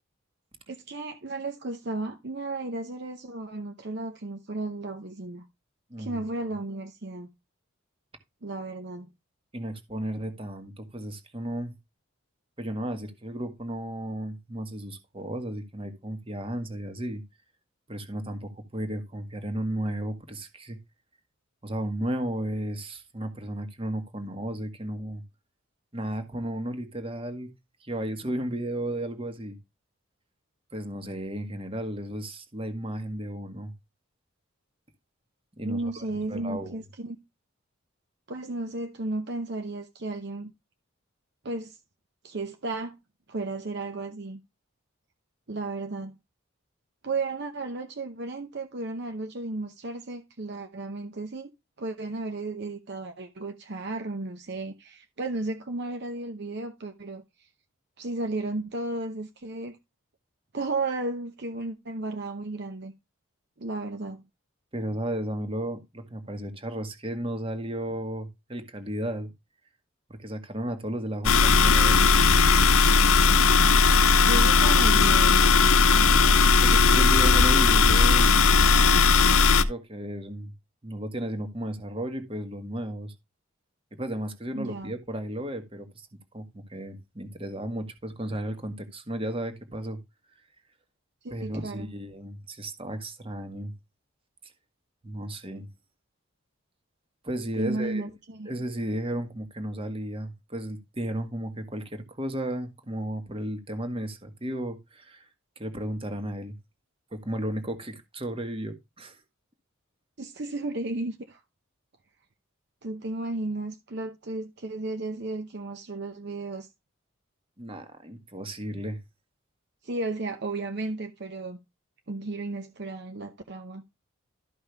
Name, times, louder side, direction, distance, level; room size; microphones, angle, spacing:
voice 1, 0.7-5.4 6.0-7.3 8.4-9.1 35.6-37.2 38.3-40.5 41.4-41.8 42.2-43.0 43.3-44.4 45.5-46.1 47.0-51.5 51.8-57.2 58.0-59.8 60.5-62.9 63.6-64.2 74.3-75.4 84.5-84.9 91.2-91.9 97.6-98.5 110.2-111.4 112.8-116.7 119.8-121.6 122.1-123.8, right 2 dB, 55° right, 0.8 m, -34 dB
voice 2, 5.9-6.2 9.5-11.7 12.6-17.2 17.9-20.8 21.6-25.2 25.9-27.5 27.8-29.6 30.7-33.7 35.6-36.8 64.7-69.3 70.1-72.1 75.9-78.3 79.7-80.5 80.8-83.1 83.9-86.1 86.3-90.0 91.3-93.7 95.0-95.7 97.2-98.0 98.4-105.3 105.5-106.5 107.1-109.2 117.6-119.0, right 1 dB, 25° right, 1.6 m, -34 dB
sound 1, 71.2-79.6, left 4 dB, 90° left, 0.8 m, -18 dB
13.0 x 5.5 x 3.4 m
head